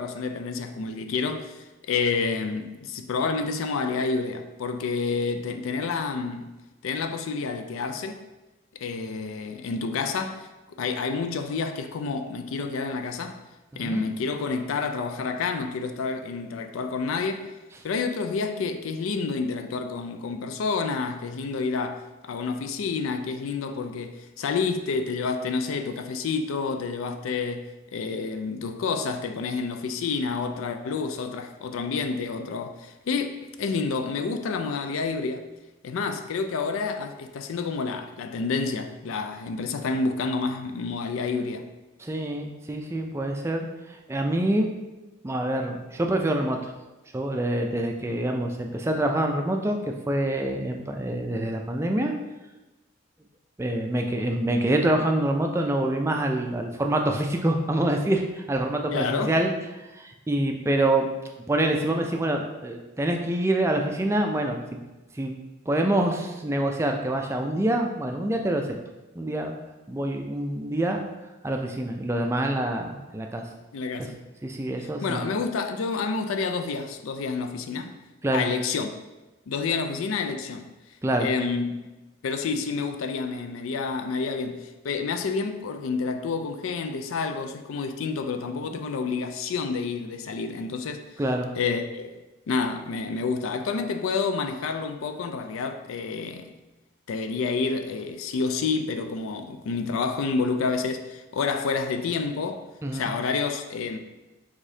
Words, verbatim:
son dependencias como el que quiero, eh, probablemente sea modalidad híbrida, porque te, tener, la, tener la posibilidad de quedarse eh, en tu casa, hay, hay muchos días que es como me quiero quedar en la casa, eh, uh-huh. me quiero conectar a trabajar acá, no quiero estar interactuar con nadie, pero hay otros días que, que es lindo interactuar con, con personas, que es lindo ir a, a una oficina, que es lindo porque saliste, te llevaste, no sé, tu cafecito, te llevaste eh, tus cosas, te pones en la oficina, otra luz, otra, otro ambiente, otro... Y es lindo, me gusta la modalidad híbrida. Es más, creo que ahora está siendo como la, la tendencia, las empresas están buscando más modalidad híbrida. Sí, sí, sí, puede ser. A mí, a ver, yo prefiero remoto. Yo desde que, digamos, empecé a trabajar en remoto, que fue desde la pandemia, eh, me, quedé, me quedé trabajando en remoto, no volví más al, al formato físico, vamos a decir, al formato presencial. Claro. Y, pero, ponele, si vos me decís, bueno, tenés que ir a la oficina, bueno, si, si podemos negociar que vaya un día, bueno, un día te lo acepto. Un día voy un día a la oficina y lo demás en la, en la casa. En la casa. Sí, sí, eso. Bueno, sí. me gusta, yo, a mí me gustaría dos días, dos días en la oficina, claro. a elección. Dos días en la oficina a elección. Claro. Eh, pero sí, sí me gustaría, me, me, haría, me haría bien. Me hace bien porque interactúo con gente, salgo, es como distinto, pero tampoco tengo la obligación de ir, de salir. Entonces, claro. eh, nada, me, me gusta. Actualmente puedo manejarlo un poco, en realidad eh, debería ir eh, sí o sí, pero como mi trabajo involucra a veces horas fuera de tiempo, uh-huh. o sea, horarios... Eh,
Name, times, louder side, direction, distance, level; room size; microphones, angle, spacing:
voice 1, 0.0-6.5 6.8-8.2 8.8-13.4 13.8-17.5 17.8-27.7 27.9-35.4 35.8-41.7 58.9-59.4 73.7-74.2 75.0-78.0 78.3-78.9 79.5-80.7 81.2-81.8 82.2-91.1 91.6-92.1 92.5-96.5 97.1-102.7 102.9-104.0, left 4 dB, 80° left, 0.4 m, -29 dB
voice 2, 13.7-14.1 42.0-44.7 45.2-46.7 47.1-52.1 53.6-59.5 59.8-61.1 61.5-64.8 65.1-65.3 65.7-68.6 69.2-69.6 69.9-71.1 71.4-73.5 74.0-74.1 74.4-75.2 78.2-78.5 81.0-81.3 91.2-91.5 102.8-103.1, right 1 dB, 15° right, 0.3 m, -26 dB
5.0 x 3.6 x 2.7 m
head